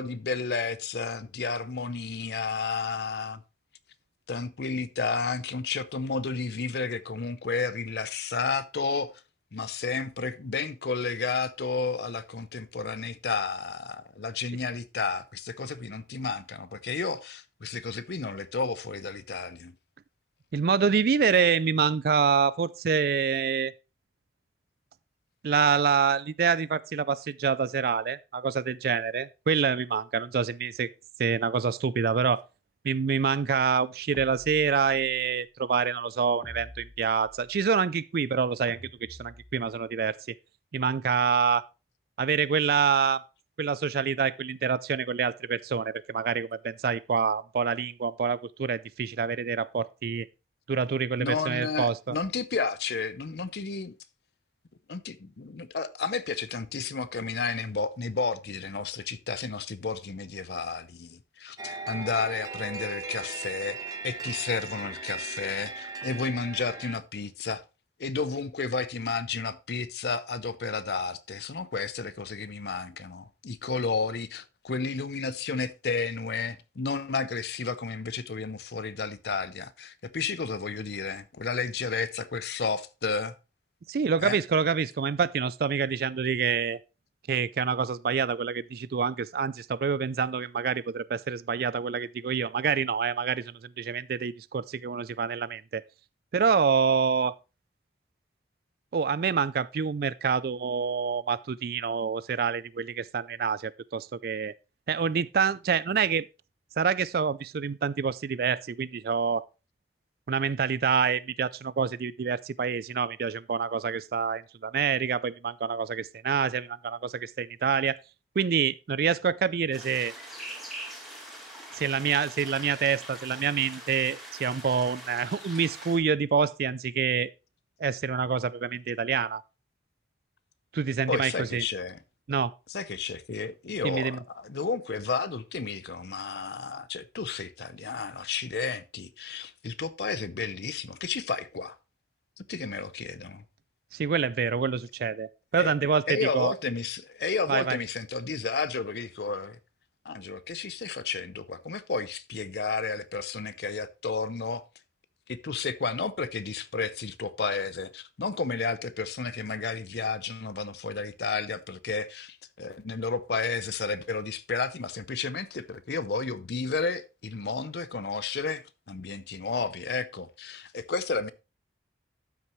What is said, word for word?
di bellezza, di armonia, tranquillità, anche un certo modo di vivere che comunque è rilassato, ma sempre ben collegato alla contemporaneità, la genialità. Queste cose qui non ti mancano, perché io queste cose qui non le trovo fuori dall'Italia. Il modo di vivere mi manca forse la- la- l'idea di farsi la passeggiata serale, una cosa del genere. Quella mi manca, non so se, mi- se- se è una cosa stupida, però mi, mi manca uscire la sera e trovare, non lo so, un evento in piazza. Ci sono anche qui, però lo sai anche tu che ci sono anche qui, ma sono diversi. Mi manca avere quella, quella socialità e quell'interazione con le altre persone, perché magari, come ben sai, qua un po' la lingua, un po' la cultura, è difficile avere dei rapporti duraturi con le persone Non, del eh, posto. non ti piace, non, non ti, non ti- a, a me piace tantissimo camminare nei, bo- nei borghi delle nostre città, nei nostri borghi medievali, andare a prendere il caffè e ti servono il caffè e vuoi mangiarti una pizza e dovunque vai ti mangi una pizza ad opera d'arte. Sono queste le cose che mi mancano, i colori, quell'illuminazione tenue, non aggressiva come invece troviamo fuori dall'Italia. Capisci cosa voglio dire? Quella leggerezza, quel soft, Sì, lo eh? capisco, lo capisco, ma infatti non sto mica dicendoti che, che- che è una cosa sbagliata quella che dici tu, anche, anzi sto proprio pensando che magari potrebbe essere sbagliata quella che dico io, magari no, eh, magari sono semplicemente dei discorsi che uno si fa nella mente, però oh, a me manca più un mercato mattutino o serale di quelli che stanno in Asia, piuttosto che... eh, ogni tanto, cioè non è che... Sarà che so, ho vissuto in tanti posti diversi, quindi ho una mentalità e mi piacciono cose di diversi paesi, no? Mi piace un po' una cosa che sta in Sud America, poi mi manca una cosa che sta in Asia, mi manca una cosa che sta in Italia. Quindi non riesco a capire se, se la mia, se la mia testa, se la mia mente sia un po' un, un miscuglio di posti anziché essere una cosa propriamente italiana. Tu ti senti Poi mai sai che così? c'è? No? Sai che c'è? Che Dimmi, io dimmi. dovunque vado, tutti mi dicono: Ma cioè, tu sei italiano, accidenti, il tuo paese è bellissimo, che ci fai qua? Tutti che me lo chiedono. Sì, quello è vero, quello succede. Però tante E, volte e io a dico, volte mi, s- e io a vai, volte vai. mi sento a disagio perché dico: eh, Angelo, che ci stai facendo qua? Come puoi spiegare alle persone che hai attorno che tu sei qua non perché disprezzi il tuo paese, non come le altre persone che magari viaggiano, vanno fuori dall'Italia perché eh, nel loro paese sarebbero disperati, ma semplicemente perché io voglio vivere il mondo e conoscere ambienti nuovi, ecco. E questa è la mia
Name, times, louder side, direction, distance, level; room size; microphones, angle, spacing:
voice 1, 0.0-3.4 4.3-9.1 9.5-19.7 51.2-53.9 54.9-63.8 64.0-67.6 68.0-83.3 84.2-84.4 131.1-132.0 132.7-141.8 142.5-143.4 145.6-145.7 146.1-149.6 150.0-154.6 155.3-171.3, left 4 dB, 65° left, 0.6 m, -32 dB
voice 2, 20.5-23.7 25.4-30.9 31.2-32.4 32.8-38.8 39.1-40.2 40.7-41.6 42.2-43.2 43.6-50.3 50.7-52.2 83.9-86.8 87.3-95.8 96.3-97.4 98.9-104.5 104.9-106.2 106.8-109.4 110.3-118.0 118.4-120.1 121.7-127.3 127.8-129.4 130.7-131.6 132.3-132.5 133.8-134.2 143.9-146.5 147.5-147.8, right 6 dB, 55° right, 0.4 m, -26 dB
sound 1, 36.4-37.7 38.7-39.9, left 1 dB, 20° left, 0.9 m, -49 dB
sound 2, 61.6-66.9, right 4 dB, 20° right, 1.0 m, -38 dB
sound 3, 119.7-126.0, right 1 dB, ahead, 2.4 m, -43 dB
12.5 x 5.9 x 3.1 m
head